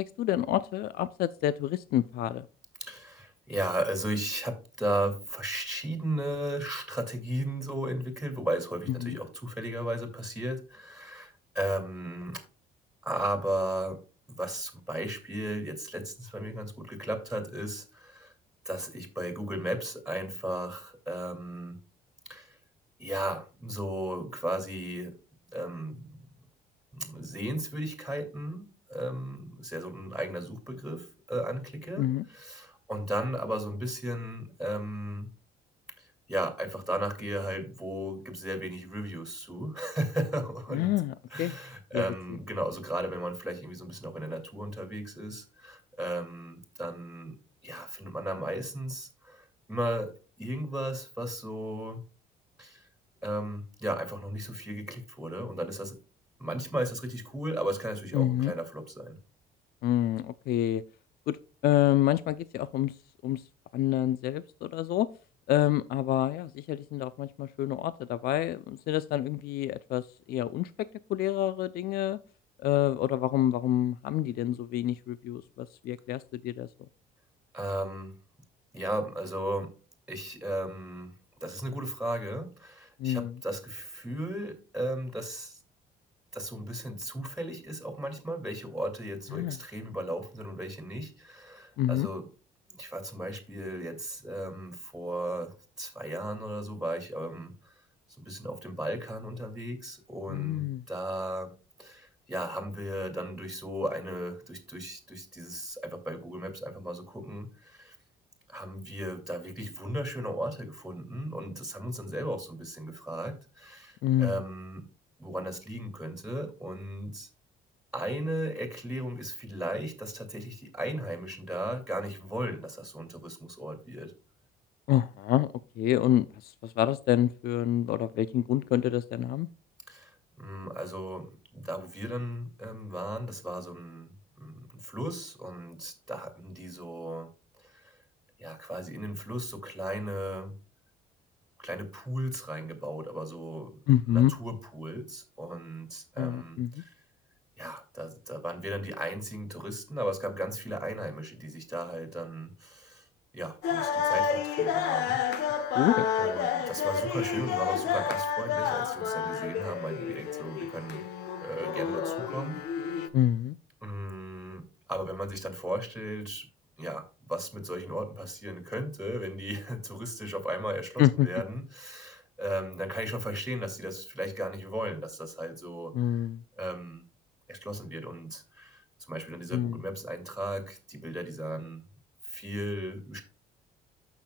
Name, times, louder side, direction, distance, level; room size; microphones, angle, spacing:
voice 1, 0.0-2.5 9.0-9.2 32.0-32.2 40.7-41.5 41.9-42.0 58.1-58.5 59.8-60.8 61.3-61.4 61.6-62.9 63.2-63.4 63.7-65.1 65.5-70.0 70.3-70.7 71.1-72.2 72.6-76.7 83.0-83.3 89.3-89.6 91.8-92.1 100.3-100.8 114.0-114.3 124.9-125.5 125.8-129.5 143.9-144.3 146.2-146.7 155.7-156.1 163.1-163.6 171.0-171.3 175.9-176.4 179.5-179.8, left 13 dB, 65° left, 0.4 m, -27 dB
voice 2, 2.8-12.4 13.0-14.0 14.3-18.3 18.7-21.8 22.3-22.6 23.0-25.1 25.5-26.0 26.9-35.3 36.0-40.9 41.3-47.4 47.6-50.1 50.4-52.0 52.6-52.8 53.2-56.0 56.4-59.2 77.5-78.1 78.7-79.7 80.1-81.1 81.4-85.6 86.3-92.3 92.7-97.7 98.2-101.5 101.8-108.0 108.5-114.9 115.2-117.3 117.9-124.1 129.9-137.3 137.6-138.0 138.4-140.6 141.6-143.7 144.1-146.9 147.6-153.1 153.3-155.2 156.2-161.0 161.4-162.6 163.8-166.5 166.8-176.2 176.6-177.0 177.5-181.8 182.2-183.2, right 1 dB, 5° right, 2.2 m, -35 dB
sound 1, 153.6-163.1, left 8 dB, 80° left, 0.9 m, -30 dB
14.0 x 5.8 x 2.2 m
cardioid pair, 110°, 17 cm